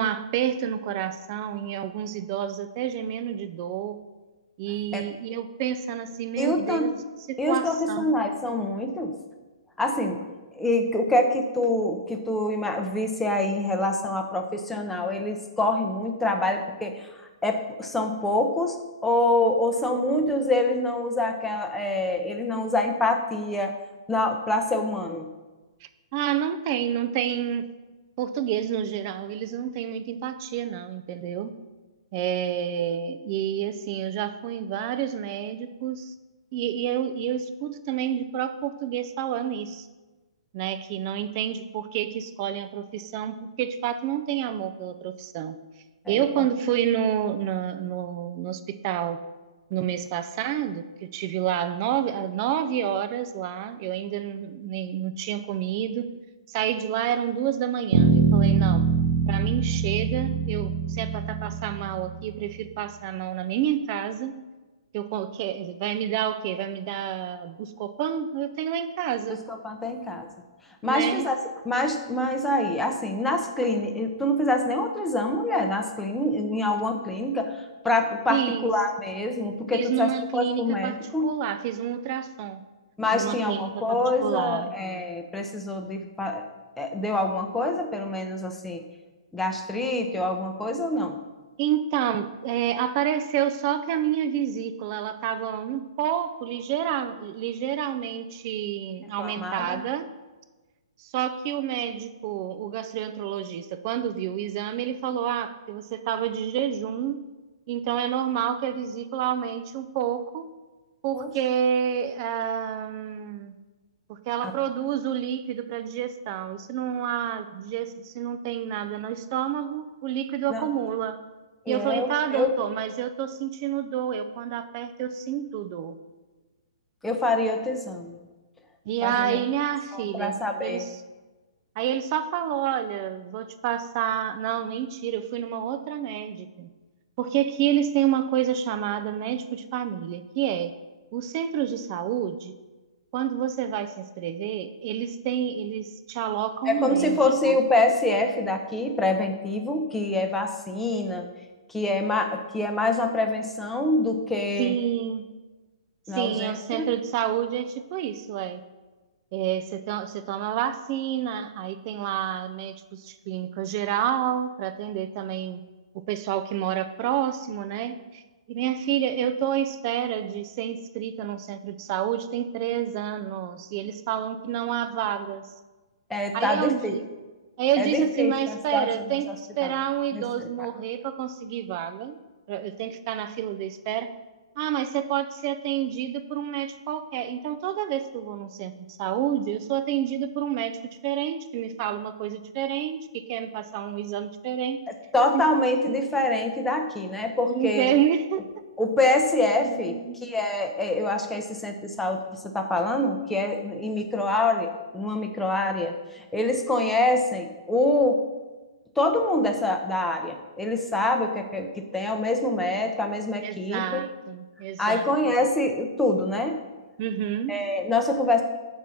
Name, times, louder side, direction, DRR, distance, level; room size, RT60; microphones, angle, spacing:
voice 1, 0.0-4.0 4.6-7.0 7.3-8.2 25.8-27.7 28.2-31.5 32.1-36.1 36.5-39.9 40.5-45.6 46.1-49.2 49.7-56.1 56.5-58.9 59.3-64.4 64.9-69.4 70.8-71.3 78.3-78.7 79.7-82.6 83.1-84.7 91.6-100.1 101.0-107.2 107.7-110.5 111.0-113.5 114.1-121.2 121.7-126.0 128.9-130.9 131.8-136.7 137.2-140.7 141.1-142.5 143.1-147.2 147.5-147.6 154.6-155.3 156.1-158.6 159.3-165.6 165.9-168.2 168.5-175.5 176.3-177.1 177.6-182.2 182.5-184.1 184.6-194.8 195.3-195.4 197.5-198.5 199.6-200.2 213.4-215.1 217.0-217.6, right 10 dB, 35° right, 11 dB, 0.4 m, -29 dB
voice 2, 6.4-6.9 7.4-9.2 9.8-10.2 10.6-18.8 19.0-23.7 24.1-25.3 46.1-46.2 69.5-70.3 70.8-71.4 71.6-77.5 77.8-81.3 83.0-86.4 86.8-88.8 89.3-91.2 99.2-99.8 111.1-111.3 114.4-114.5 120.5-120.6 121.7-122.6 127.0-128.2 129.0-129.4 129.9-130.8 146.7-151.3 151.7-154.7 156.1-156.8 176.1-177.0 177.8-179.3 179.6-179.7 180.1-180.2 195.1-197.9 198.8-208.2 209.0-214.0 214.8-216.6 217.5-218.4, left 1 dB, 5° left, 4 dB, 0.6 m, -25 dB
Bass guitar, 57.9-62.4, right 5 dB, 70° right, 0.8 m, -23 dB
5.5 x 4.4 x 6.2 m, 1.2 s
hypercardioid pair, 145°, 3 cm